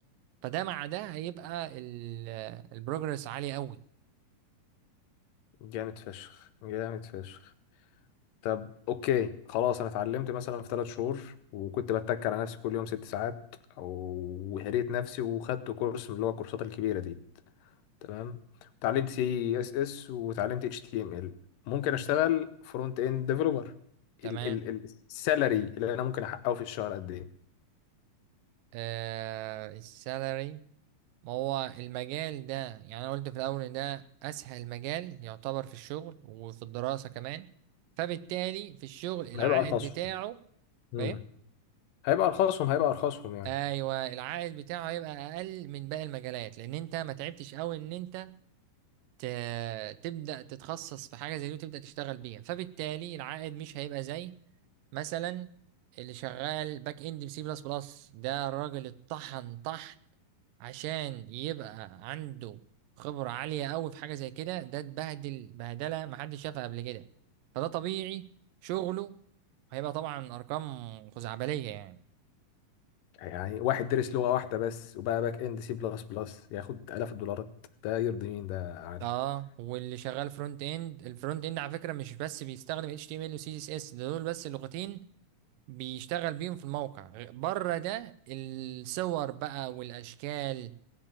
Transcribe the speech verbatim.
فده مع ده هيبقى البروجرس عالي قوي. جامد فشخ جامد فشخ. طب اوكي خلاص، انا اتعلمت مثلا في ثلاث شهور وكنت بتك على نفسي كل يوم ست ساعات، او وهريت نفسي وخدت كورس من اللي هو الكورسات الكبيره دي. تمام. اتعلمت سي اس اس واتعلمت اتش تي ام ال. ممكن اشتغل فرونت اند ديفلوبر. تمام. السالري اللي انا ممكن احققه في الشهر قد ايه؟ آه السالري، ما هو المجال ده يعني انا قلت في الاول ان ده اسهل مجال يعتبر في الشغل وفي الدراسة كمان، فبالتالي في الشغل هيبقى العائد ارخصهم. بتاعه. فاهم؟ مم. هيبقى ارخصهم هيبقى ارخصهم يعني. ايوه، العائد بتاعه هيبقى اقل من باقي المجالات، لان انت ما تعبتش قوي ان انت ت- تبدأ تتخصص في حاجة زي دي وتبدأ تشتغل بيها، فبالتالي العائد مش هيبقى زي مثلا اللي شغال باك اند بسي بلس بلس. ده الراجل اتطحن طحن عشان يبقى عنده خبرة عالية قوي في حاجة زي كده، ده اتبهدل بهدلة محدش شافها قبل كده، فده طبيعي شغله هيبقى طبعا أرقام خزعبلية يعني. يعني واحد درس لغة واحدة بس وبقى باك اند سي بلس بلس ياخد آلاف الدولارات، ده يرضي مين ده عادي؟ اه، واللي شغال فرونت اند، الفرونت اند على فكرة مش بس بيستخدم اتش تي ام ال و سي اس اس، ده دول بس اللغتين بيشتغل بيهم في الموقع. بره ده الصور بقى والاشكال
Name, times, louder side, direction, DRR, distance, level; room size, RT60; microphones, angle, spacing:
voice 1, 0.4-3.8 24.2-24.6 28.7-30.6 31.2-37.5 38.0-40.4 41.0-41.2 43.5-48.3 49.2-54.3 54.9-55.5 55.9-60.0 60.6-62.6 63.0-67.0 67.6-68.3 68.6-69.2 69.7-72.0 79.0-85.0 85.7-90.7, right 14 dB, 85° right, 14 dB, 2.3 m, -36 dB
voice 2, 5.6-6.4 6.6-7.4 8.4-13.4 13.8-17.2 18.0-18.4 18.8-21.3 21.7-23.7 24.2-24.8 25.1-27.3 39.4-39.9 40.9-41.2 42.0-43.5 73.2-77.5 77.8-79.0, left 11 dB, 80° left, 12 dB, 2.5 m, -31 dB
18.0 x 7.4 x 8.8 m, 0.68 s
omnidirectional pair, 3.8 m